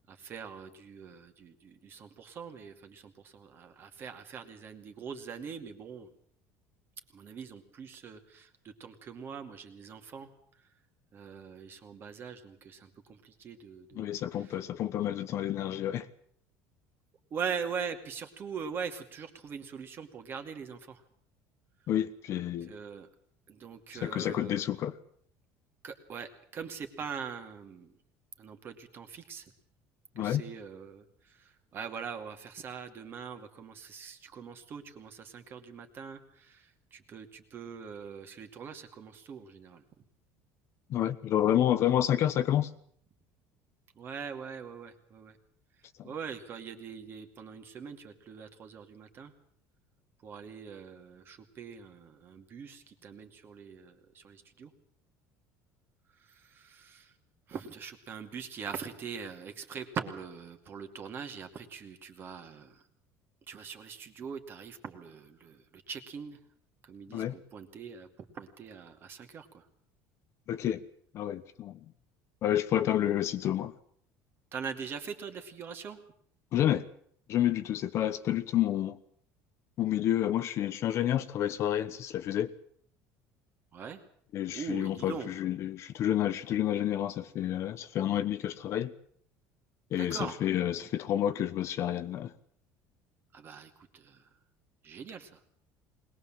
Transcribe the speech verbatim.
à faire du, euh, du, du, du cent pour cent, mais enfin du cent pour cent, à, à faire, à faire des, années, des grosses années, mais bon, à mon avis, ils ont plus de temps que moi. Moi, j'ai des enfants, euh, ils sont en bas âge, donc c'est un peu compliqué de. de... Oui, ça pompe, ça pompe pas mal de temps et d'énergie, ouais. Ouais, ouais, puis surtout, euh, ouais, il faut toujours trouver une solution pour garder les enfants. Oui, puis euh, donc ça, euh, ça coûte des sous, quoi. Que, ouais, comme c'est pas un, un emploi du temps fixe, ouais. c'est euh, ouais, voilà, on va faire ça demain, on va commencer. Si tu commences tôt, tu commences à cinq heures du matin, tu peux, tu peux, euh, parce que les tournages ça commence tôt en général. Ouais, genre vraiment, vraiment à cinq heures ça commence. Ouais, ouais, ouais, ouais, ouais, ouais. Ouais, quand il y a des, des pendant une semaine, tu vas te lever à trois heures du matin pour aller euh, choper un, un bus qui t'amène sur les euh, sur les studios. Tu as chopé un bus qui est affrété euh, exprès pour le pour le tournage et après tu tu vas euh, tu vas sur les studios et tu arrives pour le, le, le check-in comme ils disent, ouais. pour pointer pour pointer à, à cinq heures quoi. Ok. Ah ouais, putain. Ouais, je pourrais pas me lever aussitôt moi. T'en as déjà fait toi de la figuration? Jamais, jamais du tout. C'est pas, c'est pas du tout mon, mon milieu. Moi, je suis, je suis ingénieur. Je travaille sur Ariane six, la fusée. Ouais. Et je suis, Ouh, enfin, je, je, je suis tout jeune, je suis tout jeune ingénieur. Hein. Ça fait, ça fait un an et demi que je travaille. Et ça fait, ça fait trois mois que je bosse chez Ariane. Ah bah écoute, euh, génial ça.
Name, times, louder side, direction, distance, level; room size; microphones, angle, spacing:
voice 1, 0.1-6.1 7.1-10.3 11.1-14.2 17.3-21.0 22.7-23.1 23.5-24.6 25.8-27.9 28.4-29.5 30.2-39.8 44.0-45.4 46.0-49.3 50.2-54.7 56.2-57.1 57.5-62.8 63.5-66.4 66.8-69.6 74.5-76.0 83.7-84.0 84.5-85.3 90.0-90.4 93.3-94.2 94.8-95.4, right 6 dB, 35° right, 2.3 m, -42 dB
voice 2, 13.9-16.1 21.9-22.7 24.0-25.0 30.2-30.4 40.9-42.7 46.0-46.1 67.1-67.4 70.5-70.8 71.1-71.8 72.4-73.7 76.5-76.8 77.3-79.0 79.8-82.5 84.3-88.9 89.9-92.3, left 11 dB, 45° left, 1.0 m, -29 dB
21.5 x 19.5 x 7.5 m
cardioid pair, 155°, 7 cm